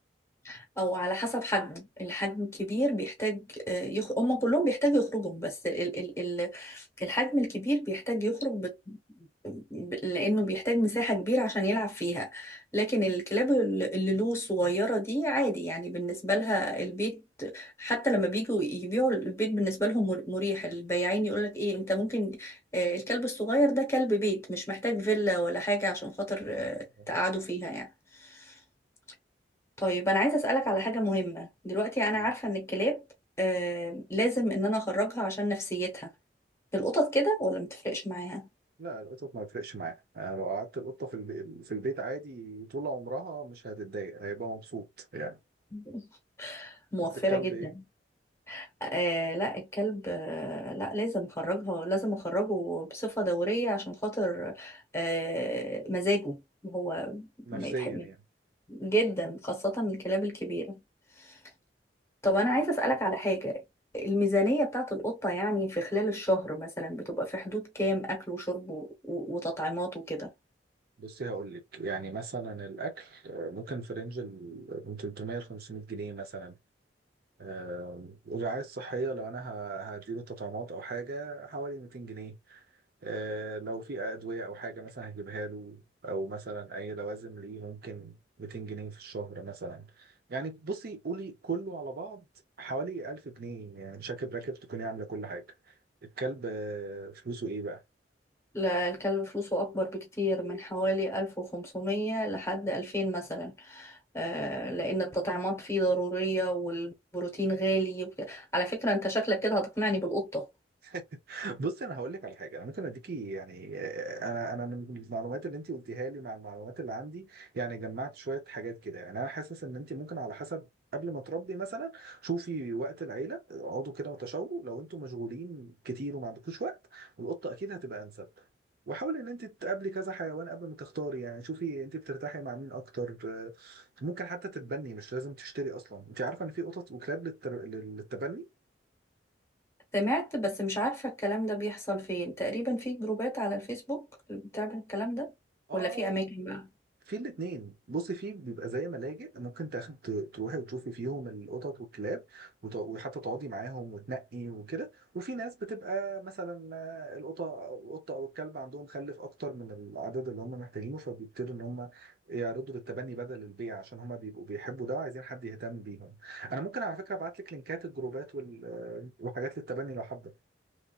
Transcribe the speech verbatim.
أو على حسب حجمه، الحجم الكبير بيحتاج آآ يخ هُم كلّهم بيحتاجوا يخرجوا، بس ال ال ال الحجم الكبير بيحتاج يخرج ب ب لإنه بيحتاج مساحة كبيرة عشان يلعب فيها، لكن الكلاب ال اللي له الصغيّرة دي عادي يعني بالنسبة لها البيت حتى لمّا بييجوا يبيعوا البيت بالنسبة لهم مر مُريح، البياعين يقول لك إيه أنت ممكن آآ الكلب الصغيّر ده كلب بيت مش محتاج فيلا ولا حاجة عشان خاطر تقعّدوا فيها يعني. طيب أنا عايزة أسألك على حاجة مهمة، دلوقتي أنا عارفة إن الكلاب آآ لازم إن أنا أخرّجها عشان نفسيتها، القطط كده والّا ما بتفرقش معاها؟ لأ، القطط ما بيفرقش معاها، يعني لو قعدت القطة في الب في البيت عادي طول عمرها مش هتتضايق، هيبقى مبسوط يعني. أنتِ موفّرة الكلب إيه؟ جدًا. آآ لأ الكلب لأ لازم أخرّجها لازم أخرّجه بصفة دورية عشان خاطر آآ مزاجه، هو ما نفسيًا يتح يعني. جدًا، خاصةً الكلاب الكبيرة. طَب أنا عايزة أسألك على حاجة، الميزانية بتاعة القطة يعني في خلال الشهر مثلًا بتبقى في حدود كام أكل وشرب و وتطعيمات وكده؟ بُصّي هاقول لِك، يعني مثلًا الأكل ممكن في رينج ال من تلتمية لخمسمية جنيه مثلًا. آآ الرعاية الصحية لو أنا ه هادّي له تطعيمات أو حاجة حوالي ميتين جنيه. آآ لو في أدوية أو حاجة مثلًا هاجيبها له، أو مثلًا أي لوازم ليه ممكن ميتين جنيه في الشهر مثلًا. يعني بُصّي قولي كلّه على بعض حوالي ألف جنيه، يعني شاكب راكب تكوني عاملة كل حاجة. الكلب فلوسه إيه بقى؟ لأ الكلب فلوسه أكبر بكتير من حوالي ألف وخمسمية لحد ألفين مثلًا، آآ لإن التطعيمات فيه ضرورية والبروتين غالي وك على فكرة أنت شكلك كده هتقنعني بالقطة. بُصّي أنا هاقول لِك على حاجة، أنا ممكن أدّيكِ يعني أنا أنا من المعلومات اللي أنتِ قُلتيها لي مع المعلومات اللي عندي، يعني جمّعت شوية حاجات كده، يعني أنا حاسس إن أنتِ ممكن على حسب قبل ما تربّي مثلًا، شوفي وقت العيلة، اقعدوا كده وتشاوروا، لو أنتم مشغولين كتير وما عندكوش وقت، القطة أكيد هتبقى أنسب. وحاولي إن أنتِ تقابلي كذا حيوان قبل ما تختاري، يعني شوفي أنتِ بترتاحي مع مين أكتر، ممكن حتى تتبني مش لازم تشتري أصلًا، أنتِ عارفة إن في قطط وكلاب للتر لل للتبني؟ سمعت بس مش عارفة الكلام ده بيحصل فين، تقريبًا في جروبات على الفيسبوك بتعمل الكلام ده والّا في آه. أماكن بقى؟ في الاتنين، بُصّي في بيبقى زي ملاجئ ممكن تاخد ت تروحي وتشوفي فيهم القطط والكلاب وت وحتى تقعدي معاهم وتنقّي وكده، وفي ناس بتبقى مثلًا القطة القطة أو الكلب عندهم خلِّف أكتر من العدد اللي هم محتاجينه، فبيبتدوا إن هم يعرضوا للتبني بدل البيع عشان هم بيبقوا بيحبوا ده وعايزين حد يهتم بيهم. أنا ممكن على فكرة أبعت لِك لينكات الجروبات وال وحاجات للتبني لو حابة.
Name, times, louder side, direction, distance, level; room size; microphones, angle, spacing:
voice 1, 0.4-9.0 9.4-27.9 28.2-28.5 29.8-33.0 33.4-36.1 36.7-38.5 45.7-46.1 46.4-47.7 48.5-58.0 58.7-60.8 61.2-61.3 62.2-63.6 63.9-70.3 98.5-110.5 139.9-145.3 145.7-146.7, equal, 15° left, 1.0 m, -30 dB
voice 2, 38.8-45.4 47.3-47.7 57.5-58.2 62.5-62.7 71.0-76.6 77.4-82.6 83.0-92.2 92.6-95.7 96.0-97.8 110.8-128.3 128.9-138.5 145.7-146.1 147.1-170.3, right 3 dB, 60° right, 0.6 m, -37 dB
3.0 x 2.5 x 2.3 m
head